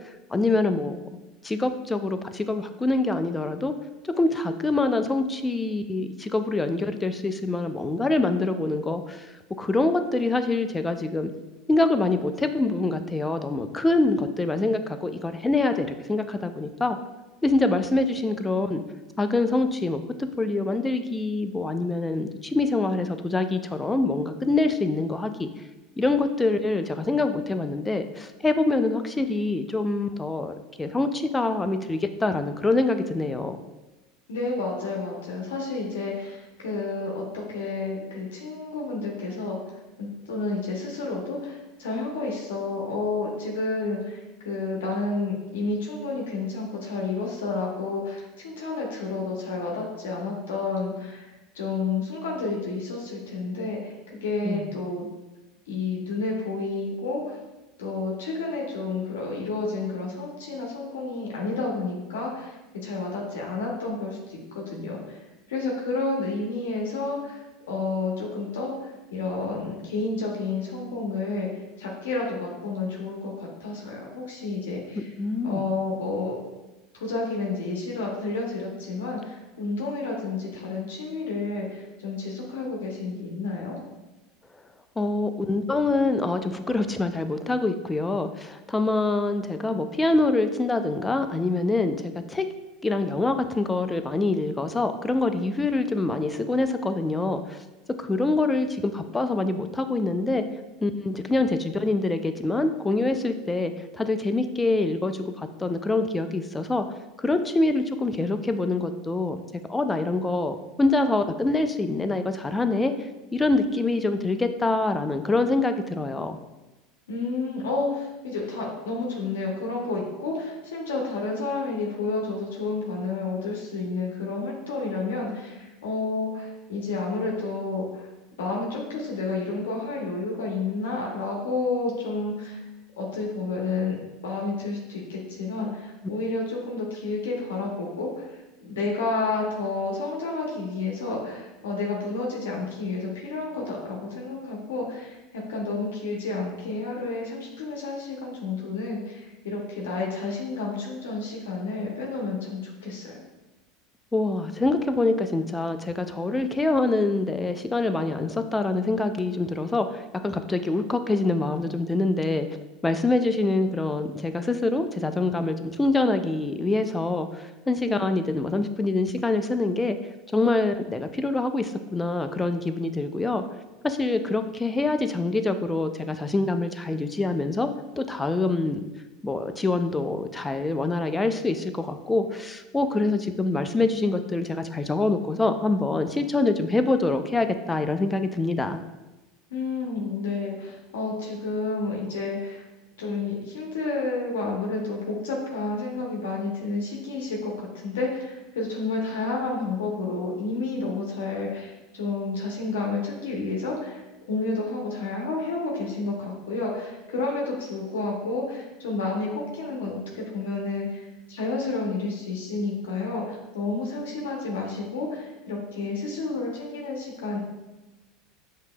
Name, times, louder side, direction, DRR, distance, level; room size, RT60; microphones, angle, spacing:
voice 1, 0.3-1.1 1.4-3.7 4.1-9.3 9.6-11.3 11.7-17.0 17.4-18.8 19.2-25.5 26.0-33.6 54.4-54.7 74.9-75.6 85.0-92.5 92.8-97.6 98.0-100.4 100.8-106.8 107.2-109.4 109.7-112.9 113.3-116.4 154.1-162.5 162.8-170.0 170.3-173.4 173.8-177.7 178.0-178.8 179.2-188.8, left 2 dB, 15° left, 8 dB, 0.3 m, -25 dB
voice 2, 34.3-39.6 40.0-55.1 55.7-57.4 57.8-65.2 65.5-75.1 75.4-76.4 77.0-83.8 117.1-128.1 128.4-132.7 133.0-134.0 134.2-153.2 189.5-192.6 193.0-217.4, left 3 dB, 85° left, -1 dB, 0.7 m, -30 dB
5.8 x 2.8 x 2.2 m, 1.1 s
hypercardioid pair, 90°, 0 cm